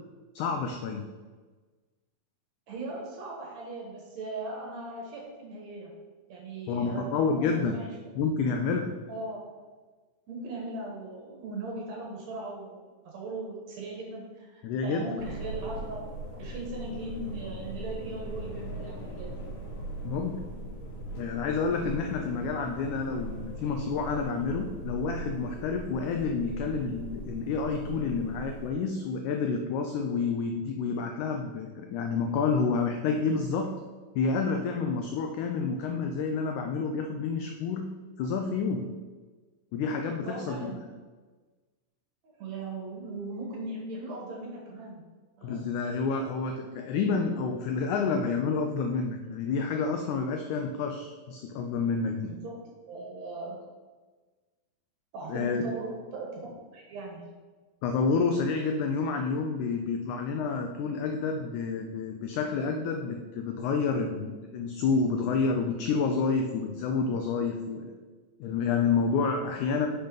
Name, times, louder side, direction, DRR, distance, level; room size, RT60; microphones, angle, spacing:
voice 1, 0.3-1.1 6.7-7.8 8.2-8.9 14.6-15.1 20.0-20.4 21.1-33.7 34.1-37.9 38.2-38.9 39.7-40.7 45.4-52.3 55.3-55.7 57.8-68.0 68.4-69.9, left 5 dB, 85° left, 4 dB, 1.7 m, -29 dB
voice 2, 2.7-5.9 6.3-7.1 7.4-8.1 9.1-9.4 10.3-16.1 16.3-19.3 40.3-40.8 42.2-45.0 45.4-45.6 52.2-52.6 52.9-53.6 55.1-57.2, right 2 dB, 60° right, -2 dB, 2.1 m, -39 dB
sound 1, 15.2-28.7, right 1 dB, 60° left, 2.7 m, -39 dB
5.8 x 5.4 x 5.1 m, 1.3 s
omnidirectional pair, 4.1 m